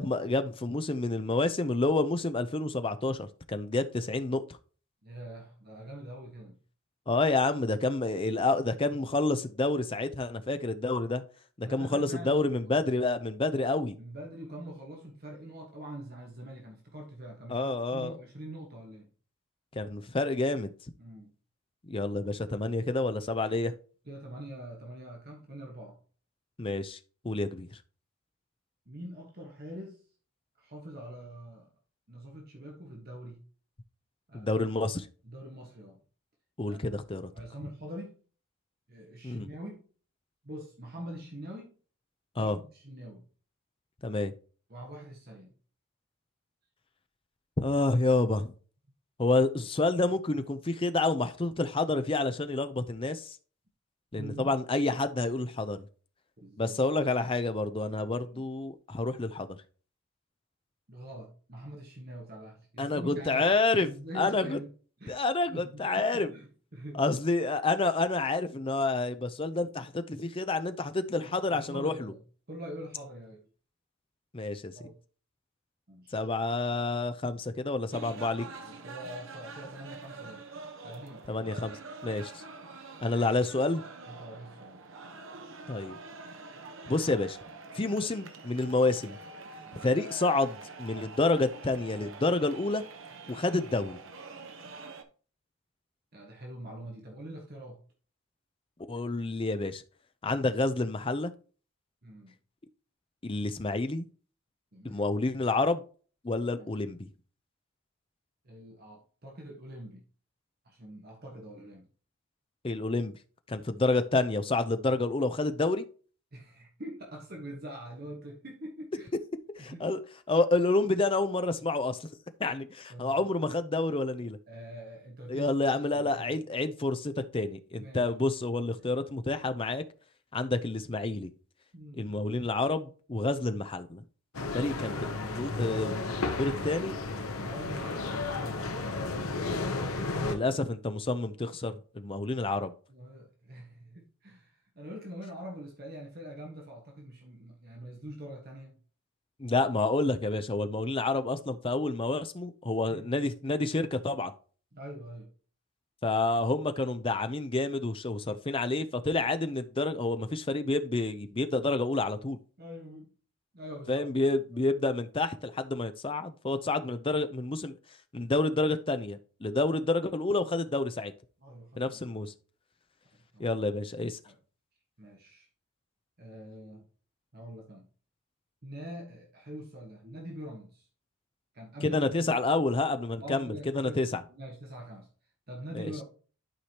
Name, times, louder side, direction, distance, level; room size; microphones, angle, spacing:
voice 1, 0.0-4.4 7.1-11.2 11.6-14.0 17.5-18.1 19.7-20.7 21.9-23.7 26.6-27.0 27.2-27.8 34.3-35.1 36.6-37.3 39.2-39.5 42.4-42.6 44.0-44.3 47.6-48.5 49.2-53.4 54.1-55.8 56.6-59.6 62.8-63.9 64.1-64.6 65.1-66.3 66.9-72.1 74.3-74.7 76.1-78.4 81.3-82.4 83.0-83.8 85.7-86.0 86.9-87.4 87.7-89.2 89.8-92.8 93.3-94.0 98.9-99.8 100.2-101.3 103.2-104.1 104.8-105.8 106.2-107.1 112.6-113.1 113.5-115.8 119.6-120.0 120.3-122.1 122.4-124.4 125.3-129.8 130.3-131.3 132.0-134.0 134.5-136.9 140.3-142.7 149.4-154.3 156.0-162.4 163.9-167.7 168.1-171.1 171.8-172.3 173.4-174.2 181.8-184.2 185.7-185.9, left 2 dB, 25° left, 0.5 m, -29 dB
voice 2, 5.0-6.6 11.6-12.8 13.9-19.1 21.0-21.3 24.1-26.0 28.9-30.1 30.6-31.7 32.1-33.4 34.3-34.6 35.2-36.0 36.7-37.0 37.3-38.2 38.9-39.8 40.4-41.8 42.4-43.3 44.7-45.5 54.2-54.5 56.4-56.7 58.3-58.5 60.9-63.5 63.8-64.7 65.0-65.8 66.1-67.0 71.2-72.2 72.5-73.5 74.7-75.0 75.9-76.3 78.0-80.5 80.8-81.3 84.1-84.8 87.7-87.9 89.6-90.0 96.1-97.8 102.0-102.3 104.7-105.1 106.6-106.7 108.4-110.0 110.6-111.9 116.3-119.1 119.6-119.9 122.9-123.2 124.5-126.4 127.7-128.1 128.8-128.9 131.7-132.1 135.3-135.8 136.3-137.0 137.4-138.7 142.9-148.8 152.9-153.1 154.7-155.3 162.6-163.1 163.5-164.6 171.4-172.3 173.3-173.4 174.2-174.4 175.0-175.5 176.2-176.9 177.3-177.9 178.6-180.9 181.5-182.1 183.2-184.0 184.3-185.1 185.5-186.0, equal, 45° right, 1.4 m, -44 dB
sound 1, 77.9-95.0, right 3 dB, 60° right, 1.0 m, -46 dB
sound 2, 134.3-140.4, left 3 dB, 75° left, 1.0 m, -33 dB
11.5 x 4.8 x 2.9 m
head